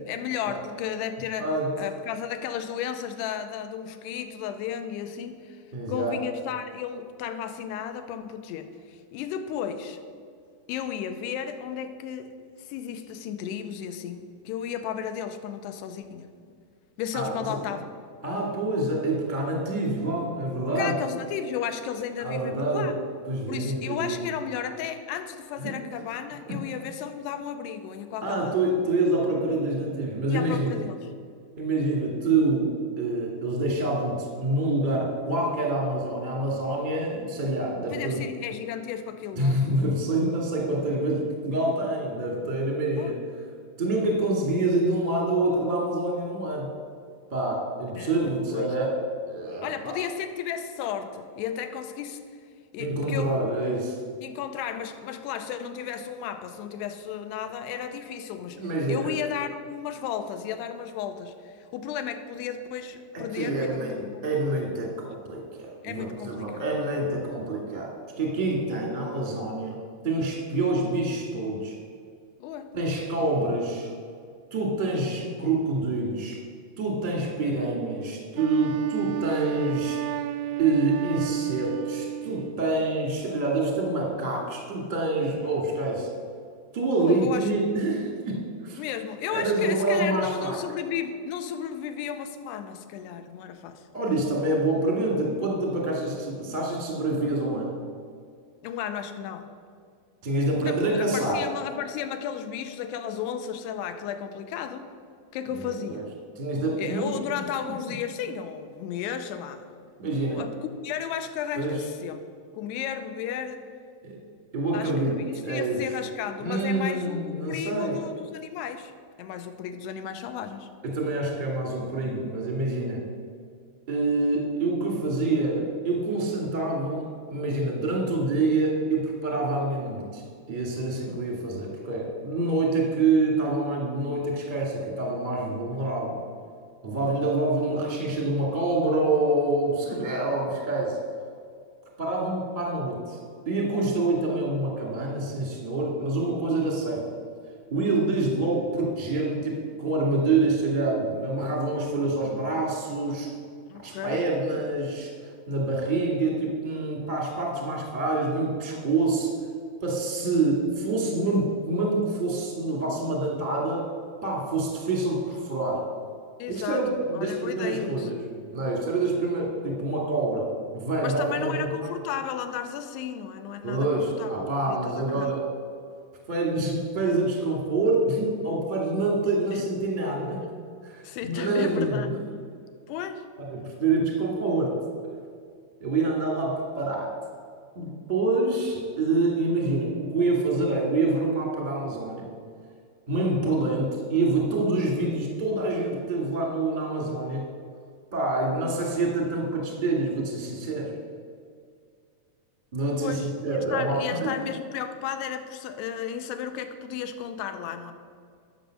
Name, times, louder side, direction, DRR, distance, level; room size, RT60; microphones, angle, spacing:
voice 1, 0.1-1.5 1.8-5.6 5.9-10.0 10.7-12.3 12.6-16.3 17.0-17.8 20.7-22.9 23.5-28.5 30.3-31.1 37.9-39.7 43.0-43.1 48.0-48.7 49.6-52.3 52.7-53.4 54.2-64.3 65.8-66.7 72.4-72.7 87.0-87.5 88.8-93.8 98.6-99.5 100.7-104.9 105.3-106.1 106.8-109.7 110.2-112.2 112.5-113.7 114.7-118.9 119.2-120.7 131.1-131.3 137.0-137.1 139.9-140.1 153.7-154.2 166.4-166.8 167.1-168.1 171.0-174.3 174.7-175.3 179.5-179.6 181.0-182.1 182.9-183.3 194.8-195.2 203.0-207.9, left 8 dB, 80° left, 9 dB, 2.7 m, -34 dB
voice 2, 1.4-1.7 5.7-6.2 17.1-17.6 18.2-20.9 22.2-22.9 23.3-24.2 25.6-25.7 26.4-26.6 28.2-30.8 31.6-32.7 33.0-38.2 39.3-43.2 43.8-46.7 47.3-48.9 49.3-50.0 52.8-54.0 58.6-59.1 63.1-67.9 68.2-69.8 70.0-71.7 72.7-73.9 74.5-76.4 76.8-80.0 80.6-86.1 86.7-88.4 88.6-88.8 89.3-90.6 93.9-97.8 100.2-101.4 105.5-106.0 106.4-107.1 110.0-110.5 111.5-111.8 114.0-114.2 114.5-115.1 115.4-115.8 116.4-118.0 120.8-123.0 123.9-136.2 136.8-141.0 142.0-143.2 143.4-147.0 147.7-153.3 153.8-155.1 155.5-159.3 159.8-163.8 164.2-165.8 166.5-168.2 168.5-170.5 170.7-171.9 173.6-175.4 176.3-180.4 180.8-182.2 183.5-184.7 185.8-187.1 187.7-192.3 193.1-197.5 198.1-200.9 202.7-204.3, right 2 dB, 25° right, -1 dB, 1.0 m, -26 dB
Wind instrument woodwind instrument, 78.3-82.7, right 12 dB, 85° right, 2.7 m, -31 dB
11.5 x 7.1 x 6.4 m, 2.2 s
omnidirectional pair, 5.0 m